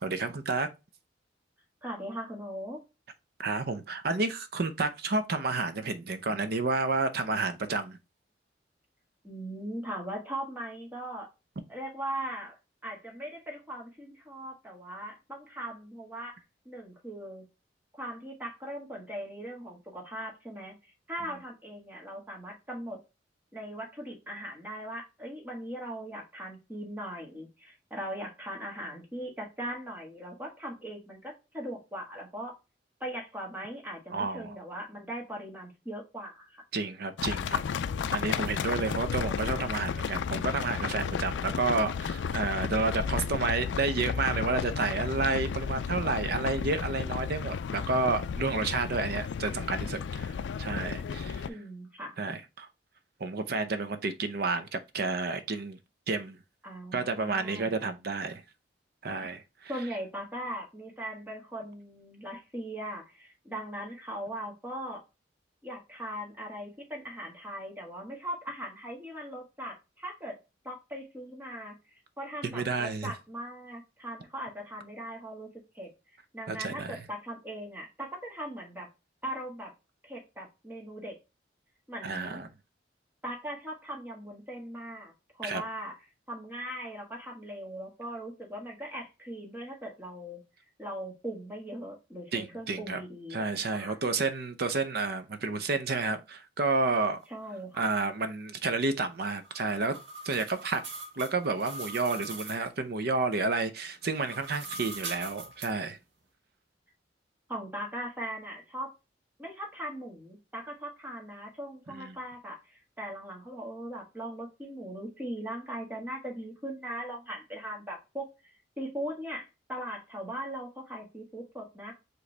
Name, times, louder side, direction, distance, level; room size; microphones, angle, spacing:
voice 1, 0.0-0.7 3.4-8.0 34.1-34.6 36.7-37.6 38.1-51.5 52.2-52.7 53.2-55.8 56.1-56.4 56.9-58.4 59.0-59.7 72.5-73.1 76.5-77.0 82.0-82.5 85.4-85.6 92.3-93.0 93.3-97.2 97.7-99.9 100.2-100.8 101.2-106.0 111.9-112.1, right 3 dB, 60° right, 0.6 m, -30 dB
voice 2, 1.8-2.8 9.2-11.3 11.7-12.5 12.8-16.4 16.6-17.4 17.9-23.0 23.5-32.5 33.0-36.6 51.5-52.2 56.6-57.7 59.7-65.0 65.6-70.4 70.6-75.5 75.7-75.9 76.3-78.9 79.2-79.7 80.0-81.2 81.9-82.4 83.2-85.9 86.3-90.4 90.8-94.0 97.3-97.9 107.5-108.9 109.4-118.3 118.8-121.9, right 1 dB, 10° right, 1.5 m, -39 dB
sound 1, 37.2-51.5, left 6 dB, 75° left, 0.3 m, -33 dB
sound 2, 99.3-102.7 104.0-105.7, right 3 dB, 85° right, 1.3 m, -42 dB
5.0 x 3.1 x 3.2 m
head